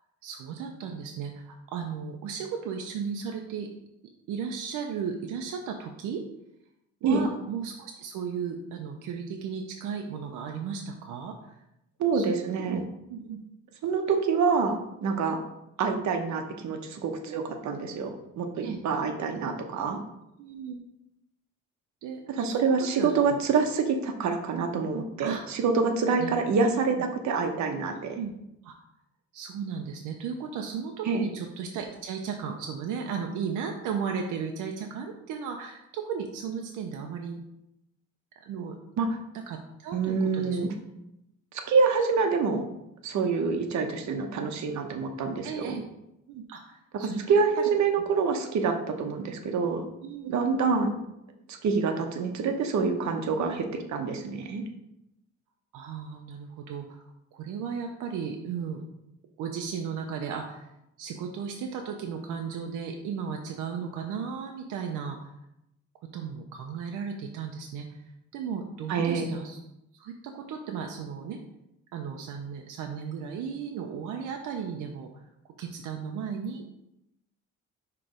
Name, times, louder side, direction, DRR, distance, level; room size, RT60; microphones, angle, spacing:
voice 1, 0.2-3.7 4.3-6.2 7.0-11.6 12.1-13.4 17.3-17.4 18.6-18.8 20.4-20.8 22.0-23.1 25.2-25.4 26.2-26.4 28.1-28.3 28.6-28.7 29.3-37.4 38.4-38.8 39.5-40.6 45.4-45.8 46.3-47.7 50.0-50.6 55.7-58.8 59.4-60.7 61.0-65.3 66.1-68.0 68.3-69.6 69.9-71.4 71.9-75.1 75.6-76.6, right 6 dB, 90° right, 3 dB, 0.7 m, -35 dB
voice 2, 12.0-12.8 13.8-15.4 15.8-20.0 22.4-28.2 31.0-31.3 39.0-39.1 39.9-40.7 41.5-42.6 43.0-45.8 47.3-49.8 50.2-50.9 51.5-54.6 68.9-69.2, right 5 dB, 65° right, 5 dB, 1.0 m, -26 dB
6.0 x 3.3 x 5.1 m, 0.84 s
cardioid pair, 90°, 30 cm